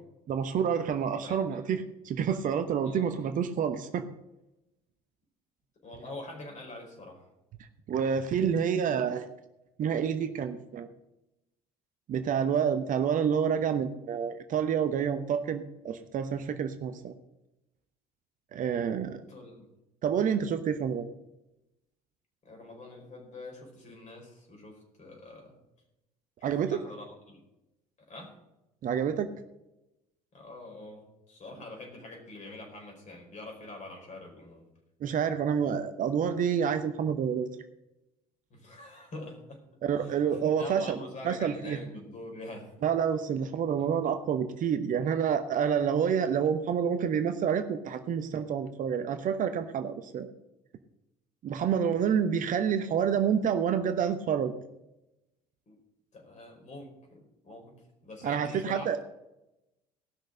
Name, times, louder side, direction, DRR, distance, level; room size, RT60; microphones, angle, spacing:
voice 1, 0.3-4.1 7.9-9.3 9.8-10.9 12.1-17.1 18.5-19.2 20.0-21.1 26.4-26.8 28.8-29.3 35.0-37.5 39.8-41.0 41.2-41.8 42.8-50.3 51.4-54.5 58.2-59.0, right 7 dB, 45° right, 9 dB, 0.9 m, -28 dB
voice 2, 5.8-7.3 19.3-19.7 22.4-25.6 26.4-27.4 28.1-28.3 30.3-34.7 38.5-39.6 40.0-42.7 55.7-55.8 56.1-59.0, left 2 dB, 40° left, 1 dB, 4.9 m, -45 dB
17.5 x 6.4 x 6.5 m, 0.93 s
figure-of-eight pair, 55°, 19 cm